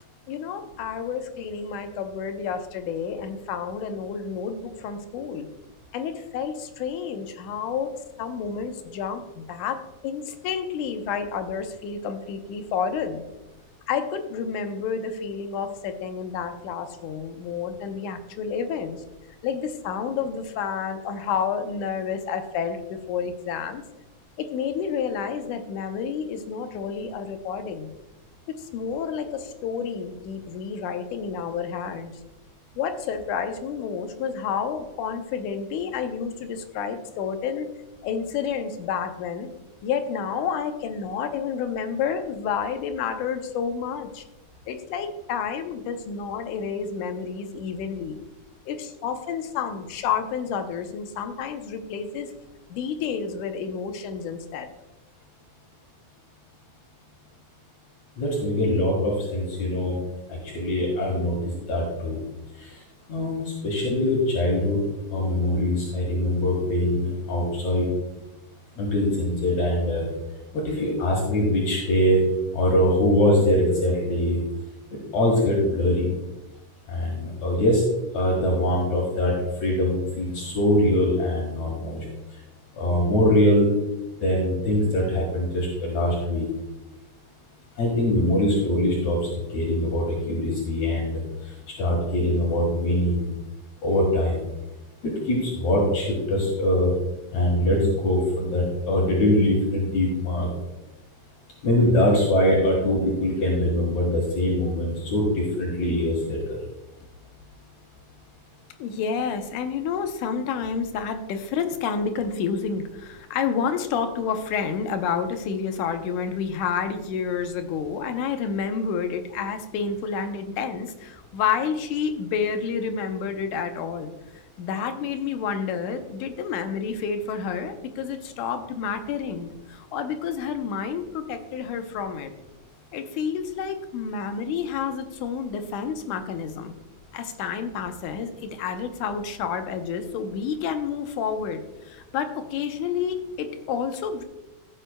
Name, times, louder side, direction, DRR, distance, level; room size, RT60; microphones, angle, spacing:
voice 1, 0.3-5.5 5.9-7.9 8.2-13.3 13.9-19.0 19.4-23.8 24.4-27.9 28.5-32.1 32.8-37.7 38.0-39.5 39.8-44.2 44.7-48.2 48.7-52.3 52.7-54.7 108.8-124.1 124.6-132.3 132.9-136.7 137.1-144.2, left 6 dB, 85° left, 7 dB, 2.3 m, -29 dB
voice 2, 58.2-60.0 60.5-61.3 61.7-62.2 63.1-64.8 65.1-67.9 68.8-70.0 70.5-72.2 72.5-74.4 75.1-76.1 76.9-77.8 78.1-79.3 79.6-82.0 82.8-83.7 84.2-86.5 87.8-89.2 89.5-91.2 91.8-93.3 93.8-94.4 95.0-96.9 97.3-100.5 101.6-106.4, left 1 dB, 65° left, -3 dB, 2.9 m, -22 dB
15.5 x 7.5 x 2.3 m, 1.0 s
omnidirectional pair, 3.5 m